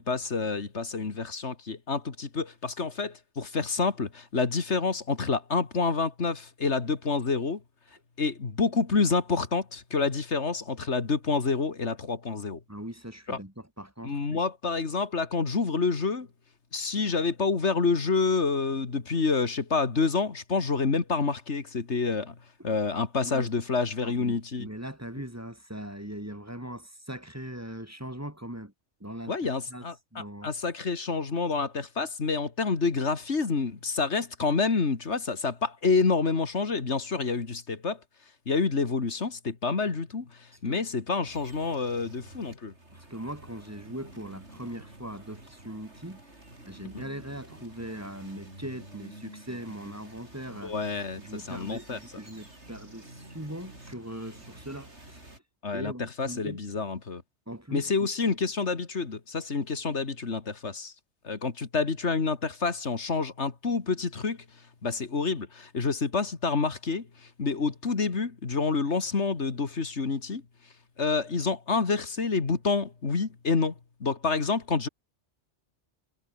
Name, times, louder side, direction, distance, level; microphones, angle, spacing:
voice 1, 0.0-7.6 8.2-12.6 13.3-13.4 14.0-16.3 16.7-22.3 22.6-24.7 29.3-38.0 38.5-40.3 40.6-42.7 50.6-51.2 51.5-52.0 55.6-55.9 56.2-57.2 57.7-60.9 61.2-64.4 64.8-67.1 67.4-70.4 71.0-73.7 74.0-74.9, left 4 dB, 75° left, 2.4 m, -28 dB
voice 2, 12.7-14.4 23.2-23.5 24.0-28.7 29.0-30.5 40.5-40.8 42.9-46.2 46.7-50.8 51.2-55.3 55.7-56.6 57.5-58.1, right 1 dB, 15° right, 3.3 m, -40 dB
sound 1, 41.2-55.4, right 1 dB, 75° right, 7.1 m, -49 dB
omnidirectional pair, 1.2 m